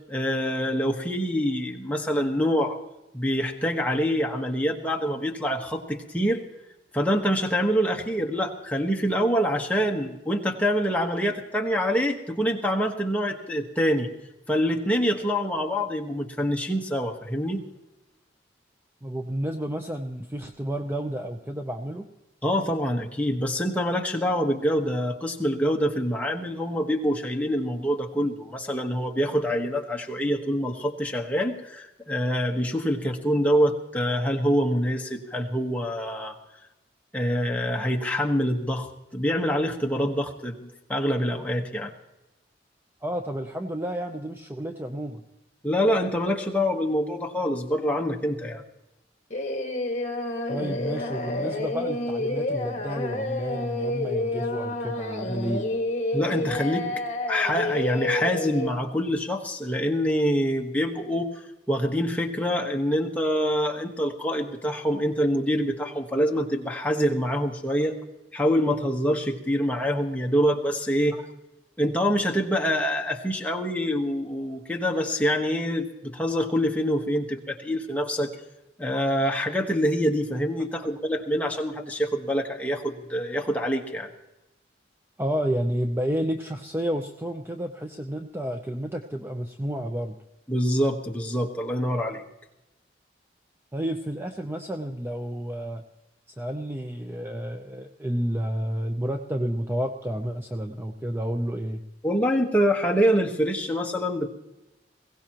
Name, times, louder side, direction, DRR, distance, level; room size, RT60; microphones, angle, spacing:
voice 1, 0.1-2.8 3.1-6.5 6.9-14.1 14.5-17.6 22.4-36.4 37.1-41.9 45.6-48.6 56.1-56.9 57.3-61.4 61.7-68.0 68.3-71.2 71.8-78.3 78.8-84.1 90.5-92.2 102.0-104.3, equal, 10° left, 1 dB, 1.3 m, -25 dB
voice 2, 19.0-22.1 43.0-45.2 50.5-55.6 85.2-90.2 93.7-95.8 96.4-101.8, equal, 10° right, 4 dB, 0.6 m, -30 dB
Singing, 49.3-58.7, left 2 dB, 40° left, 1.7 m, -29 dB
21.5 x 17.0 x 3.0 m, 0.95 s
head